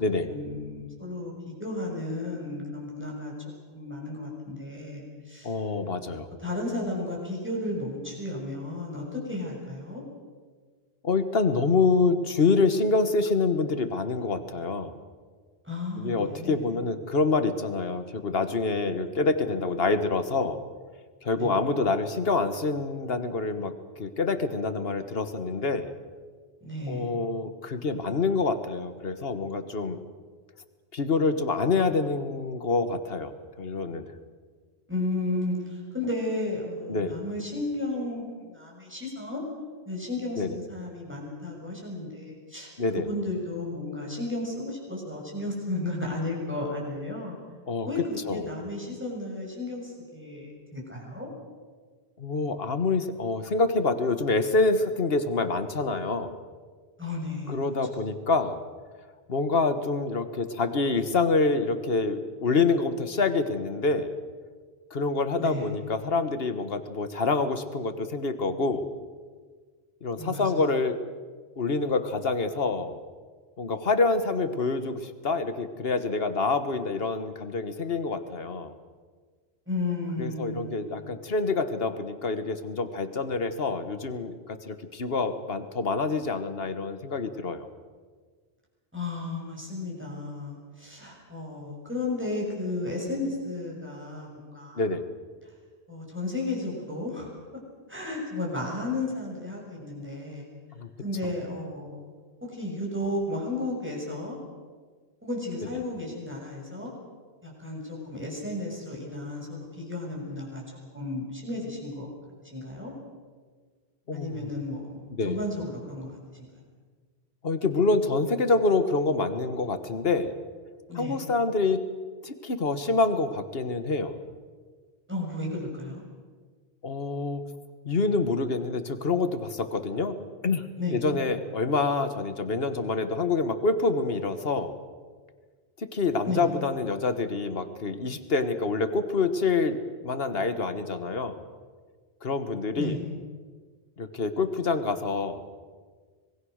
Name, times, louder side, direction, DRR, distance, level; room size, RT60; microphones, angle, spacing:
voice 1, 0.2-1.3 1.6-3.3 3.7-5.6 6.4-10.0 15.6-16.8 21.4-21.6 26.6-27.1 34.9-39.4 39.9-47.4 47.8-51.3 57.0-57.6 57.9-58.2 65.4-65.7 70.2-70.4 79.7-81.0 88.9-94.8 95.9-97.4 97.9-100.5 101.0-102.0 102.4-104.4 105.2-106.9 107.4-110.6 110.9-112.1 112.4-112.9 114.1-114.9 115.2-116.5 120.9-121.2 125.1-126.0 130.8-131.0 136.3-136.5 142.7-143.0, left 2 dB, 10° right, -3 dB, 6.9 m, -33 dB
voice 2, 5.4-6.3 11.0-14.9 16.0-20.6 21.2-25.9 26.9-30.0 30.9-33.3 33.6-34.0 36.9-37.2 40.4-40.5 42.8-43.1 47.7-48.4 52.2-56.3 57.5-58.6 59.3-64.1 64.9-68.9 70.0-71.0 71.6-73.0 73.6-78.7 80.2-87.7 94.8-95.0 100.8-100.9 114.1-114.5 115.2-115.4 117.4-120.3 120.9-121.8 122.2-124.1 126.8-127.4 127.8-130.2 130.4-130.6 130.9-134.7 135.8-139.8 140.0-141.4 142.2-143.0 144.0-145.4, left 3 dB, 65° left, 10 dB, 1.7 m, -26 dB
25.5 x 21.0 x 6.5 m, 1.5 s
omnidirectional pair, 1.1 m